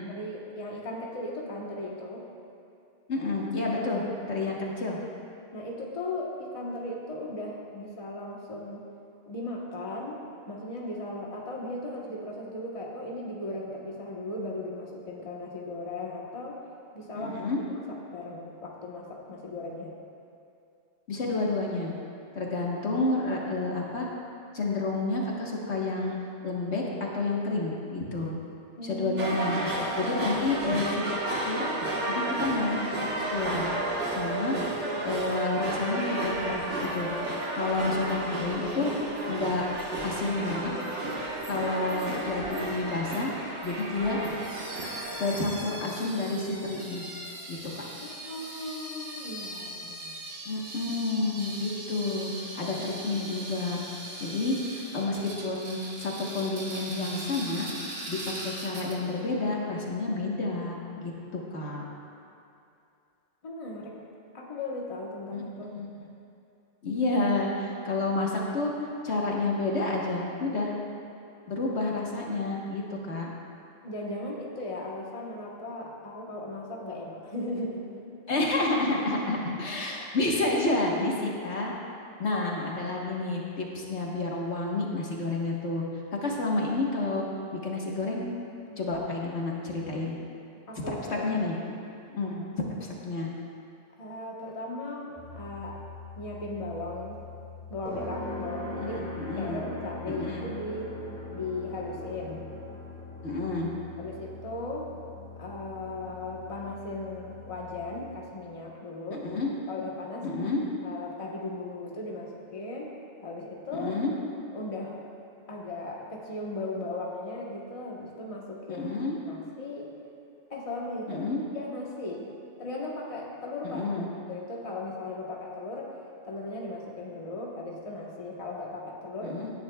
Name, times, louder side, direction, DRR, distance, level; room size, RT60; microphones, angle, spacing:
voice 1, 0.0-2.3 3.8-3.9 5.5-8.9 9.3-16.6 16.9-17.8 18.1-19.9 28.8-29.4 48.0-50.2 63.4-64.0 64.3-65.7 73.8-77.9 88.7-88.8 90.7-91.3 94.0-95.8 96.2-97.2 97.7-99.0 99.3-100.9 101.3-102.4 104.0-104.9 105.4-109.2 109.7-110.3 110.8-113.0 113.2-114.0 114.5-115.1 115.5-118.9 119.2-119.9 120.5-121.2 121.5-122.3 122.6-123.8 124.3-125.9 126.2-129.4, left 2 dB, 30° left, -3 dB, 1.2 m, -37 dB
voice 2, 3.1-5.0 17.1-17.6 21.1-21.9 22.3-24.1 24.5-26.2 26.4-28.4 28.8-29.6 30.0-31.7 32.1-32.9 33.1-33.7 34.1-34.6 35.0-37.1 37.5-38.9 39.3-39.7 40.0-40.7 41.5-43.4 43.6-44.2 45.2-47.0 47.5-47.9 50.4-53.8 54.2-57.7 58.1-61.9 65.3-65.9 66.8-68.7 69.0-70.7 71.5-72.8 73.1-73.3 78.3-81.7 82.2-85.8 86.2-87.2 87.6-88.2 88.8-90.2 91.1-91.6 92.1-92.4 92.8-93.3 98.8-99.6 100.1-100.5 103.2-103.7 109.1-109.5 110.2-110.6 113.7-114.1 118.7-119.2 121.1-121.4 123.6-124.1 129.2-129.5, left 2 dB, 70° left, -3 dB, 1.6 m, -30 dB
sound 1, 29.2-45.4, right 2 dB, 80° right, 1.7 m, -32 dB
sound 2, 44.4-59.2, right 1 dB, 55° right, 1.7 m, -40 dB
sound 3, 95.2-108.2, left 2 dB, 5° left, 2.2 m, -41 dB
17.5 x 10.0 x 2.3 m, 2.6 s
omnidirectional pair, 1.2 m